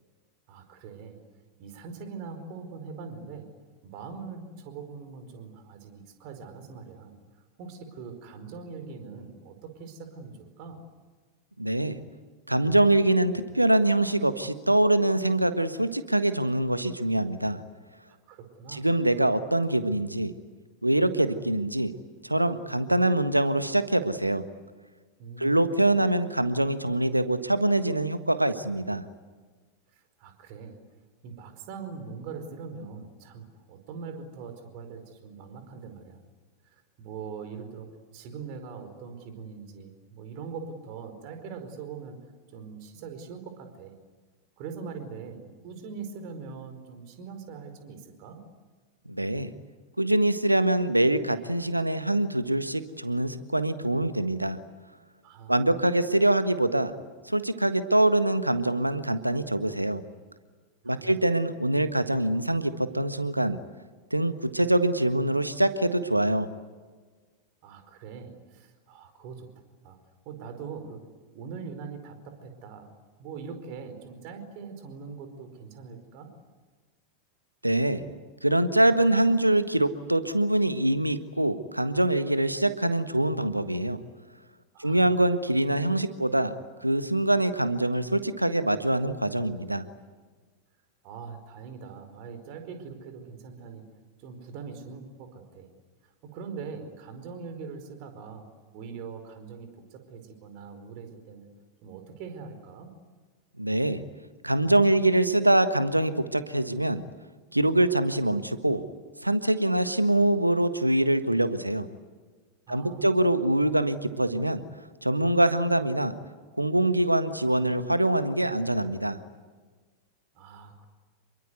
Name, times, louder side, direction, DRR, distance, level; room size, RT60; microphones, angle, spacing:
voice 1, 0.5-1.2 1.6-3.5 3.8-10.8 18.1-18.9 25.2-25.8 29.9-30.8 31.2-36.2 36.6-42.2 42.5-44.0 44.6-48.4 55.2-55.6 60.8-61.2 67.6-69.5 69.8-70.0 70.2-71.0 71.3-72.9 73.2-76.3 84.7-85.2 91.0-93.9 94.2-95.7 96.0-98.5 98.7-101.5 101.8-102.9 112.7-113.2 120.3-120.9, right 5 dB, 45° right, 7 dB, 4.8 m, -42 dB
voice 2, 11.6-12.0 12.5-17.6 18.7-20.3 20.8-21.9 22.2-24.4 25.4-29.0 49.1-49.5 50.0-54.6 55.5-56.9 57.2-60.0 60.8-63.6 64.1-66.5 77.6-78.0 78.4-84.0 84.8-86.5 86.8-89.8 103.6-104.0 104.4-107.0 107.5-108.8 109.2-111.9 112.7-114.6 115.0-116.1 116.6-119.2, right 1 dB, 85° right, 11 dB, 1.4 m, -24 dB
28.0 x 23.0 x 8.1 m, 1.4 s
figure-of-eight pair, 90°, 0 cm